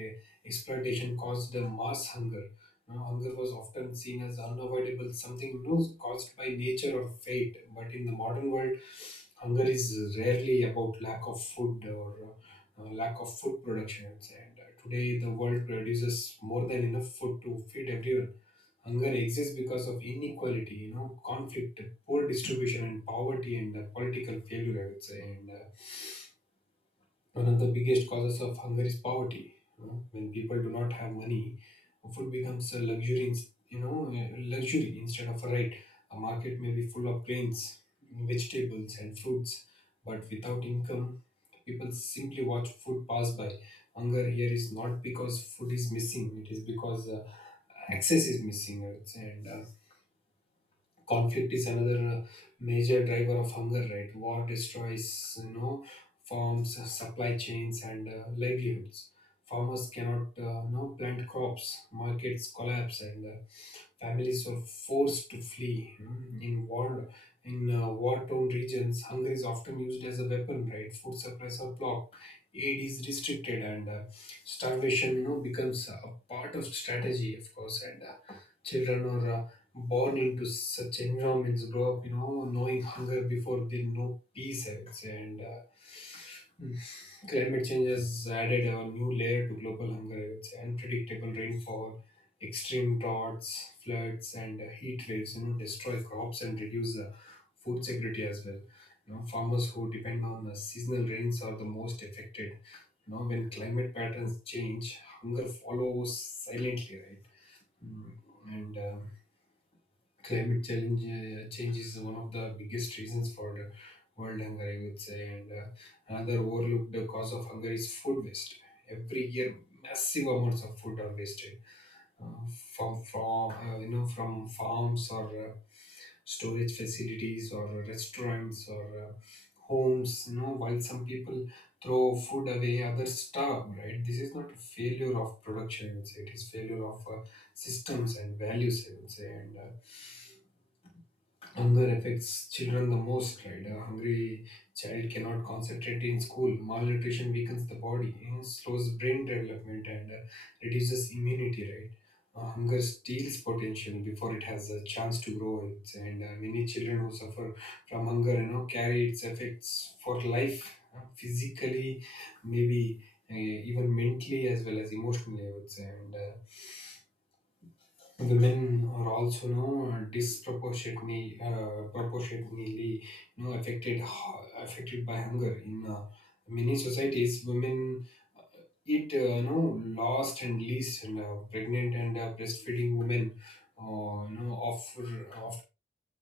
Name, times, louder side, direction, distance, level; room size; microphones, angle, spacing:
voice 1, 0.0-18.3 18.8-26.3 27.3-29.5 29.8-33.4 33.7-37.8 38.1-39.6 40.0-41.1 41.7-49.7 51.1-59.0 59.5-92.0 92.4-109.2 110.2-140.4 141.4-151.9 152.3-167.0 168.0-185.6, left 1 dB, 30° left, 5.9 m, -34 dB
14.5 x 7.2 x 3.2 m
head